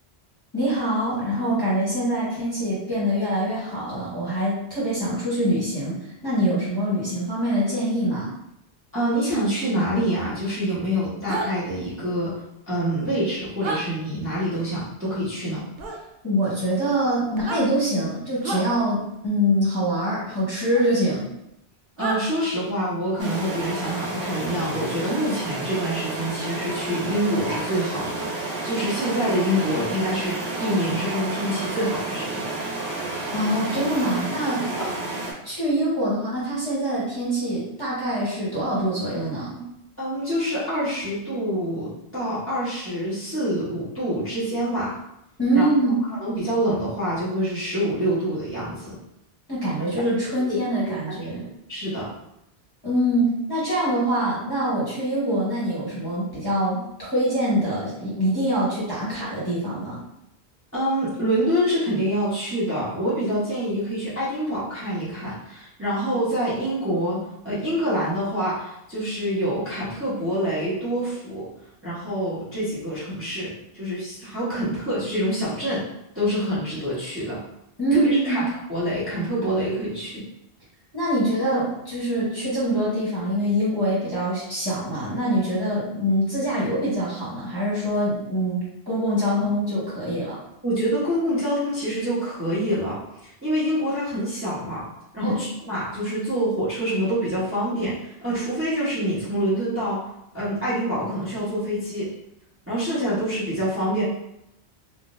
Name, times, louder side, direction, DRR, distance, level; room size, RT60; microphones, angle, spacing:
voice 1, 0.5-8.3 16.2-21.3 33.3-34.7 35.4-39.6 45.4-46.0 49.5-51.4 52.8-60.0 77.8-78.4 80.9-90.4 95.2-95.4, right 1 dB, 20° left, -9 dB, 1.1 m, -24 dB
voice 2, 8.9-12.3 12.7-15.6 22.0-32.4 34.6-34.9 40.0-45.0 45.5-45.7 46.2-49.0 50.5-50.6 50.8-51.2 51.7-52.1 60.7-71.5 71.8-75.9 76.1-77.4 77.9-80.3 90.6-94.9 95.1-100.0 100.3-102.1 102.7-104.0, equal, 15° right, -11 dB, 0.9 m, -26 dB
sound 1, 11.3-11.5 13.6-13.8 15.8-16.0 17.3-17.6 18.4-18.6 20.7-20.9 22.0-22.2, right 2 dB, 60° right, 0.6 m, -29 dB
sound 2, 23.2-35.3, right 2 dB, 75° right, 1.0 m, -31 dB
3.6 x 2.4 x 2.5 m, 0.83 s
omnidirectional pair, 1.1 m